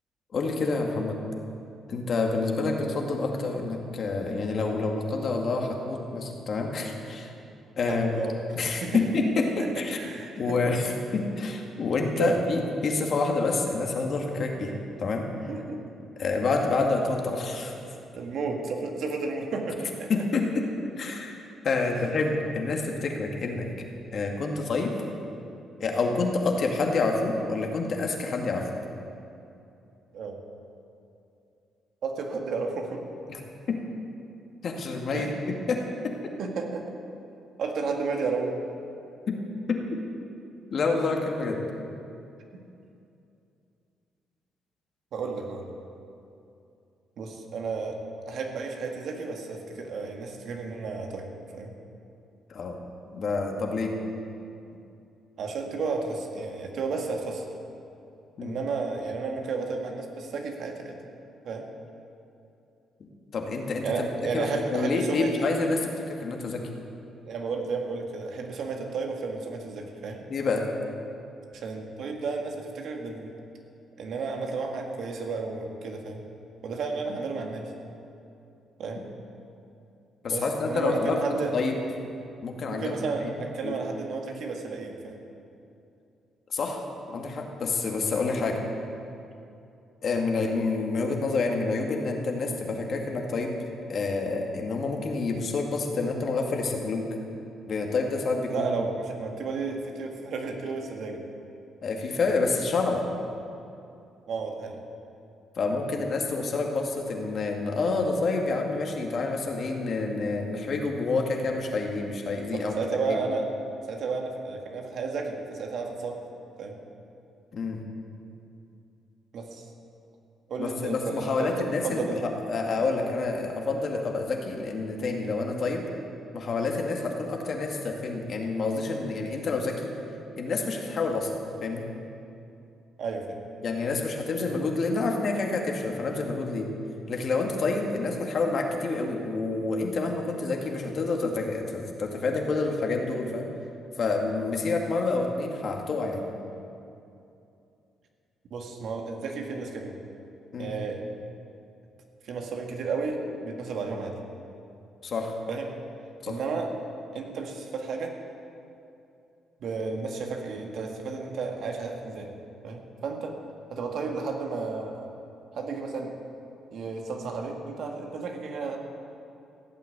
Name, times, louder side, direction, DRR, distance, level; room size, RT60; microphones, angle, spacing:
voice 1, 0.3-1.2 1.9-7.3 7.8-8.1 8.6-10.0 10.3-15.2 16.2-17.8 20.1-20.7 21.0-21.3 21.6-23.7 24.1-24.9 25.8-28.7 33.3-33.4 33.7-33.8 34.6-35.3 35.7-36.2 39.3-39.4 39.7-40.0 40.7-41.6 52.5-52.8 53.1-53.9 58.4-58.6 63.0-66.6 70.3-70.6 80.2-81.8 82.4-82.9 83.2-83.7 86.5-86.8 87.1-88.6 90.0-93.5 93.9-97.0 97.7-98.7 101.8-103.0 105.6-112.7 113.1-113.2 117.5-117.8 120.6-125.8 126.3-129.9 130.4-131.8 133.6-136.7 137.1-143.5 144.0-146.2 150.5-150.7 155.0-155.3 156.2-156.4, left 3 dB, 55° left, 1 dB, 2.2 m, -28 dB
voice 2, 7.9-8.4 8.8-9.0 9.6-9.7 10.0-10.6 12.2-12.4 15.5-15.9 18.2-20.1 21.8-21.9 30.1-30.4 32.0-33.0 35.1-35.3 36.4-37.0 37.6-38.6 42.5-42.6 45.1-45.6 47.2-51.3 51.5-51.7 55.4-57.5 58.4-60.9 61.4-61.7 63.8-65.4 67.2-70.2 71.5-73.3 74.0-76.2 76.6-77.7 78.8-79.0 80.3-81.5 82.7-85.2 98.5-101.2 104.3-104.8 112.5-113.5 113.8-116.2 116.6-116.8 119.3-119.7 120.5-122.2 133.0-133.4 148.5-150.0 150.6-151.1 152.2-154.2 155.5-155.7 156.3-156.7 157.1-158.2 159.6-162.3 162.6-163.4 163.7-165.1 165.5-166.1 166.7-168.8, right 4 dB, 70° right, 2 dB, 2.0 m, -32 dB
16.0 x 8.5 x 8.3 m, 2.7 s
cardioid pair, 90°, 0 cm